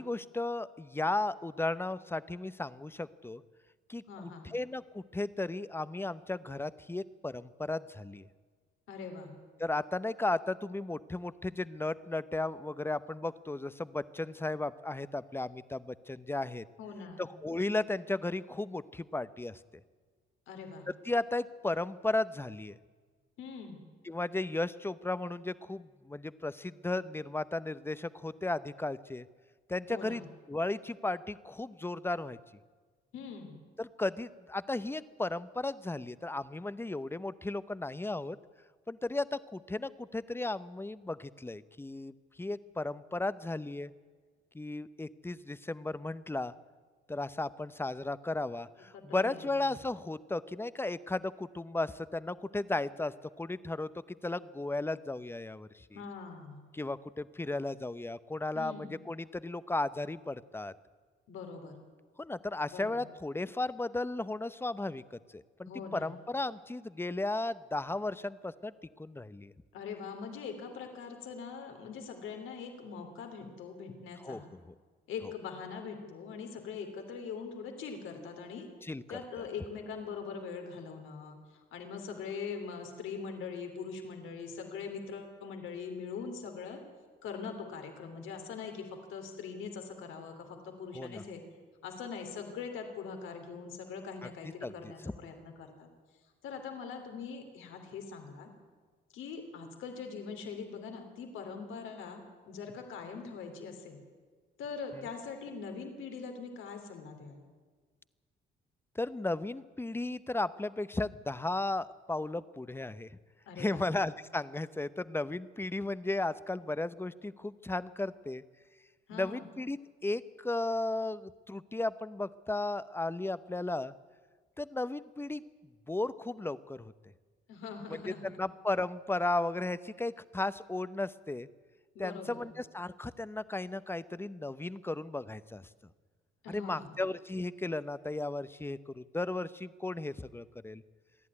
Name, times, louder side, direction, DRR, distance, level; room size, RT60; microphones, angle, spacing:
voice 1, 0.0-3.4 3.9-8.3 9.6-16.6 17.2-19.6 21.0-22.8 24.0-29.3 29.7-32.4 33.8-38.4 38.9-43.9 44.5-46.5 47.1-56.0 56.7-60.7 62.2-68.7 69.0-69.5 74.2-74.4 78.9-79.2 90.9-91.2 94.6-94.7 108.9-113.1 113.6-118.4 119.1-123.9 124.6-125.4 125.9-126.9 127.9-131.5 132.0-135.6 136.5-140.8, left 2 dB, 10° left, 15 dB, 0.8 m, -35 dB
voice 2, 4.1-4.5 8.9-9.3 16.8-17.3 20.5-20.9 23.4-23.8 29.9-30.3 33.1-33.6 48.9-49.5 55.9-56.6 58.5-58.9 61.3-61.8 62.7-62.9 65.6-66.2 69.7-74.5 75.1-78.7 79.1-86.8 87.2-91.4 91.8-95.9 96.4-98.5 99.1-104.0 104.6-107.4 113.5-113.9 119.1-119.5 127.5-128.4 131.9-132.4 136.4-137.0, left 5 dB, 85° left, 5 dB, 3.3 m, -42 dB
27.5 x 11.0 x 9.7 m, 1.5 s
cardioid pair, 90°, 20 cm